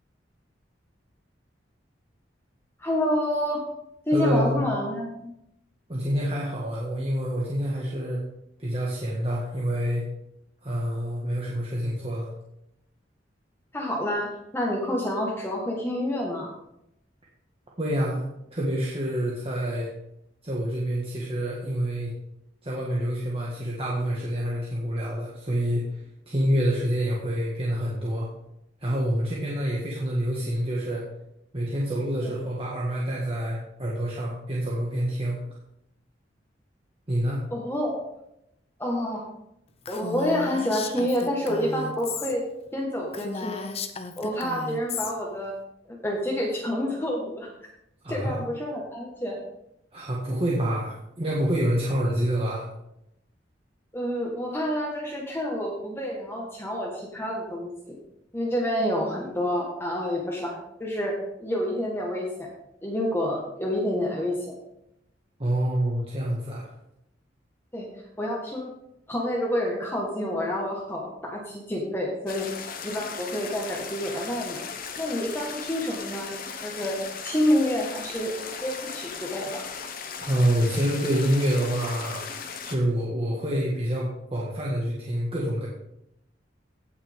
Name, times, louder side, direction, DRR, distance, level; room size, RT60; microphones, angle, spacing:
voice 1, 2.8-3.6 4.1-5.3 13.7-16.5 32.2-32.3 37.5-38.0 38.8-39.2 39.9-42.4 42.7-43.6 44.2-45.6 45.9-47.5 48.1-49.4 53.9-57.9 58.3-60.5 60.8-62.5 62.8-64.5 67.7-67.9 68.2-68.7 69.1-72.5 72.8-74.6 75.0-76.3 76.6-77.0 77.2-79.6, left 1 dB, 15° left, -2 dB, 1.5 m, -28 dB
voice 2, 4.1-4.6 5.9-8.2 8.6-10.0 10.6-12.3 17.8-18.2 18.5-19.9 20.4-22.1 22.6-26.0 26.3-28.3 28.8-31.0 31.5-35.4 37.1-37.4 48.0-48.4 49.9-52.7 65.4-66.7 80.2-82.3 82.6-85.7, equal, 30° right, -5 dB, 1.6 m, -27 dB
Female speech woman speaking, 39.8-42.3 42.7-42.8 43.1-45.1, left 4 dB, 35° left, 0.7 m, -35 dB
sound 1, 72.3-82.8, left 6 dB, 50° left, 1.1 m, -37 dB
16.5 x 6.0 x 3.6 m, 0.81 s
head